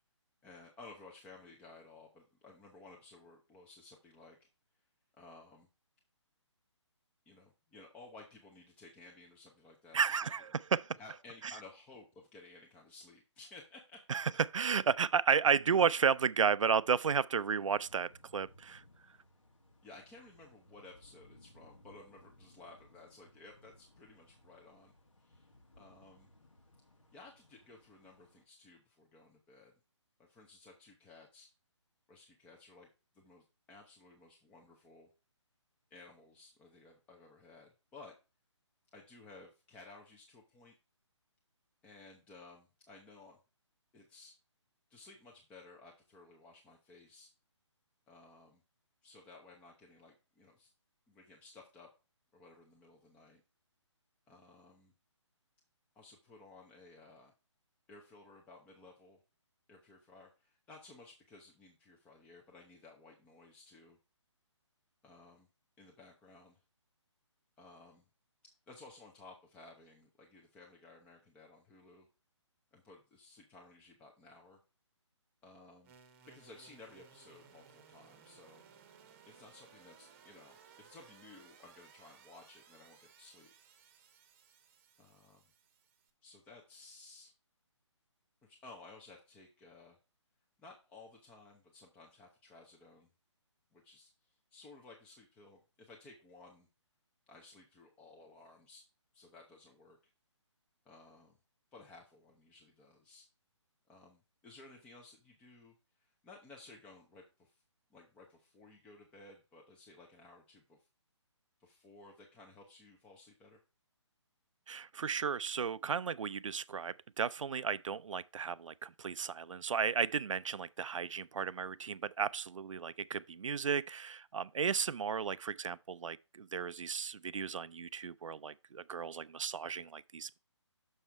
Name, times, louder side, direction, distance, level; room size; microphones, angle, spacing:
voice 1, 0.4-4.5 5.2-5.7 7.3-10.3 11.0-14.0 19.8-24.9 25.2-25.5 25.8-26.3 27.1-29.7 30.2-31.5 32.1-32.9 33.1-35.1 35.9-38.1 38.9-40.7 41.8-43.4 43.9-44.3 44.9-47.3 48.1-48.6 49.0-50.7 51.1-51.9 52.3-53.4 54.3-54.9 55.9-57.3 57.9-59.2 59.7-64.0 65.0-65.5 65.8-66.6 67.6-68.1 68.7-72.1 72.7-74.6 75.4-76.0 76.3-78.6 79.3-83.5 85.0-85.4 86.2-87.3 88.4-90.0 90.6-93.1 93.7-96.7 97.3-98.9 99.1-100.0 100.9-101.4 101.7-103.3 103.9-107.6 107.9-110.9 111.6-113.6, left 3 dB, 10° left, 0.6 m, -57 dB
voice 2, 9.9-11.0 14.1-18.8 114.7-130.4, right 6 dB, 90° right, 0.4 m, -33 dB
sound 1, 17.3-28.4, left 1 dB, 90° left, 1.8 m, -63 dB
sound 2, 75.8-86.1, right 7 dB, 25° right, 0.9 m, -61 dB
6.3 x 5.5 x 4.5 m
hypercardioid pair, 155°, 16 cm